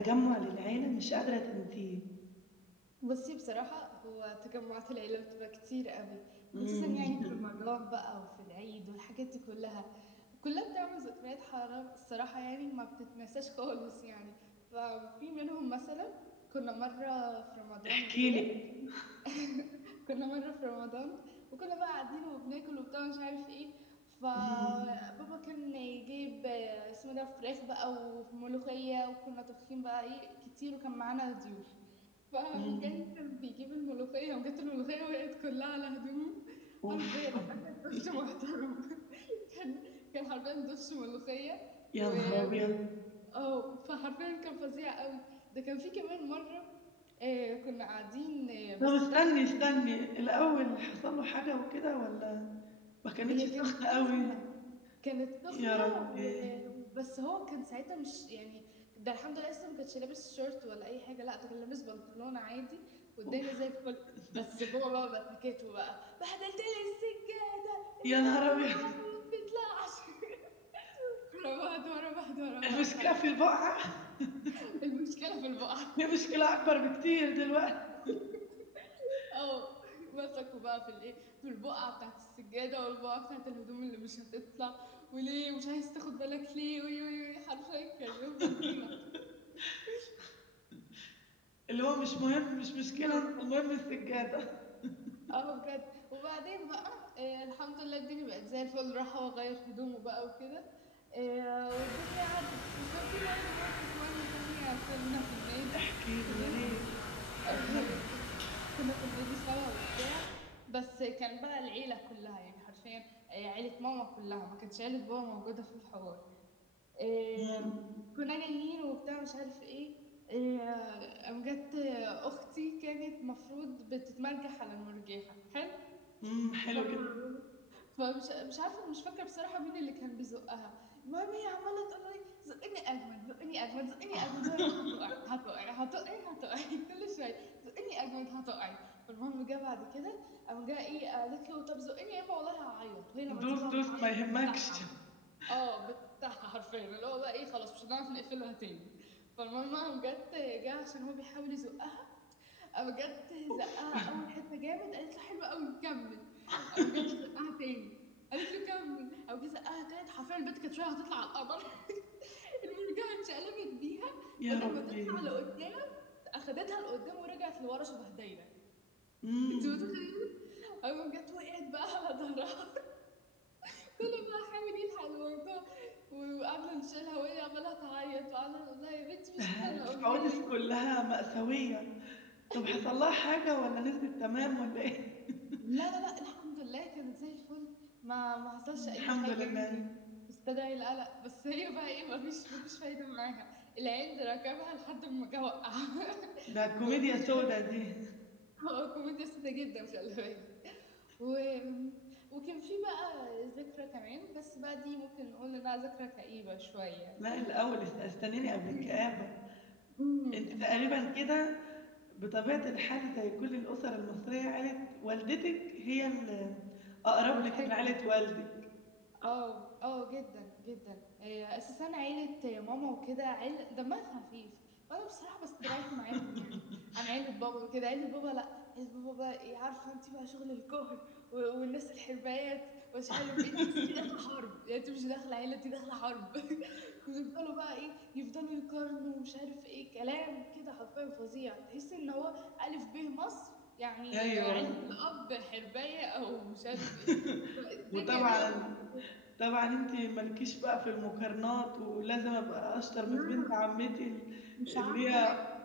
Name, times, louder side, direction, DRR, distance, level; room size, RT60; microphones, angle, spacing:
voice 1, 0.0-2.0 6.5-7.4 17.8-18.4 18.9-19.1 24.4-24.8 32.5-33.0 36.8-37.4 37.9-38.0 41.9-42.8 48.8-52.5 53.0-54.3 55.5-56.5 63.3-63.5 64.6-64.7 68.0-68.8 72.6-74.3 76.0-77.7 88.4-89.2 89.6-89.9 90.2-90.3 90.7-91.1 91.7-94.5 105.7-106.8 107.5-107.9 117.4-117.7 126.2-127.0 134.1-134.3 134.6-135.0 143.3-144.8 145.4-145.6 153.5-153.6 153.9-154.0 156.5-157.1 158.4-158.5 164.4-165.3 169.2-169.8 179.4-182.3 182.5-184.9 188.8-189.8 192.5-192.6 196.5-197.9 207.2-209.6 210.3-211.8 212.1-216.6 217.0-218.5 225.6-225.8 226.1-226.2 226.9-227.1 233.1-233.2 233.5-234.1 244.1-244.8 246.7-247.6 247.9-248.7 249.0-255.3, left 2 dB, 35° left, 4 dB, 2.2 m, -35 dB
voice 2, 3.0-14.3 14.7-16.1 16.5-18.4 19.2-31.7 32.3-41.6 42.0-42.6 43.3-45.2 45.5-46.6 47.2-49.8 53.3-54.4 55.0-64.0 64.3-70.4 70.7-73.3 74.5-76.1 76.7-76.8 78.1-78.2 78.7-88.9 89.5-89.6 89.9-90.1 92.9-93.3 95.3-100.6 100.9-105.9 106.3-106.5 107.4-108.5 108.7-113.0 113.3-116.2 116.9-119.9 120.3-125.7 126.7-127.4 127.7-132.2 132.4-140.2 140.4-144.9 145.5-146.0 146.2-152.0 152.4-157.9 158.3-165.9 166.2-168.5 169.5-172.8 173.6-180.4 182.5-182.8 185.6-187.7 188.0-189.8 190.5-197.5 198.6-207.1 208.7-209.1 210.0-211.1 217.3-217.9 219.2-224.5 224.9-226.6 226.9-228.5 228.7-243.4 243.8-247.1 247.6-248.6 248.9-249.0 253.1-253.5 254.6-255.3, right 1 dB, 30° right, 5 dB, 1.7 m, -42 dB
sound 1, 101.7-110.3, left 2 dB, 85° left, 6.3 m, -42 dB
24.0 x 22.5 x 6.8 m, 1.5 s
head